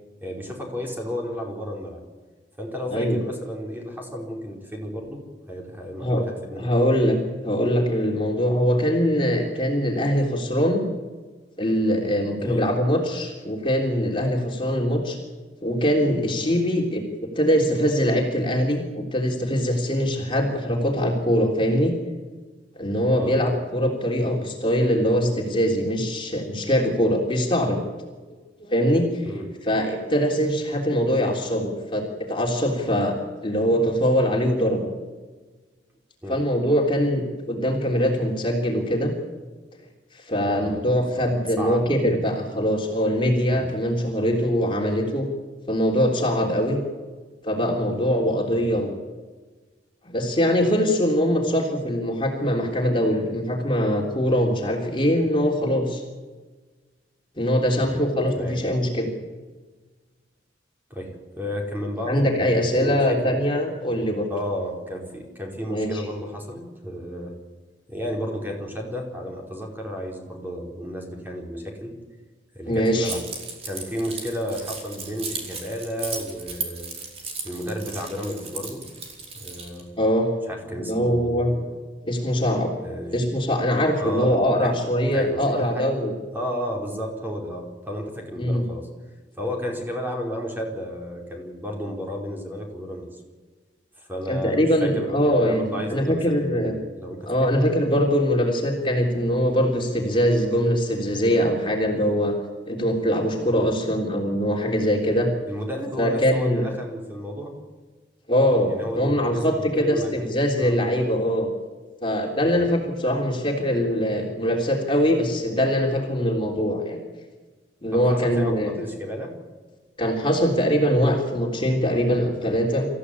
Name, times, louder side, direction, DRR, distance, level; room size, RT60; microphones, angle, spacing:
voice 1, 0.2-2.0 2.6-5.2 5.5-6.7 12.4-12.6 23.1-23.3 29.2-29.5 36.2-36.4 40.4-40.8 41.2-42.0 43.5-43.7 48.6-48.8 57.8-57.9 58.3-58.6 60.9-63.0 63.2-63.3 64.3-67.3 67.9-71.9 72.5-73.2 73.6-76.9 77.4-78.8 79.4-79.9 80.5-81.7 82.8-83.2 84.0-84.7 85.1-85.9 86.3-88.9 89.4-93.2 94.0-97.3 103.6-103.7 105.5-107.5 108.7-110.8 112.4-112.6 117.9-119.3, equal, 10° right, 0 dB, 4.9 m, -32 dB
voice 2, 6.6-7.2 7.4-10.8 11.6-15.2 15.6-17.0 17.3-22.0 22.8-27.8 28.6-29.2 29.7-33.1 33.4-34.9 36.3-39.1 40.1-45.3 45.7-46.8 47.4-49.0 50.0-56.0 57.4-59.1 62.1-64.2 65.7-66.0 72.7-73.1 80.0-80.3 80.7-81.5 82.0-82.7 83.1-86.1 88.4-88.6 94.3-96.7 97.3-102.3 102.7-105.3 106.0-106.7 108.3-111.5 112.0-117.0 117.8-118.7 120.0-122.9, equal, 30° left, 0 dB, 3.5 m, -22 dB
Keys jangling, 73.0-79.8, right 5 dB, 35° right, 4.7 m, -35 dB
27.0 x 15.0 x 8.5 m, 1.3 s
head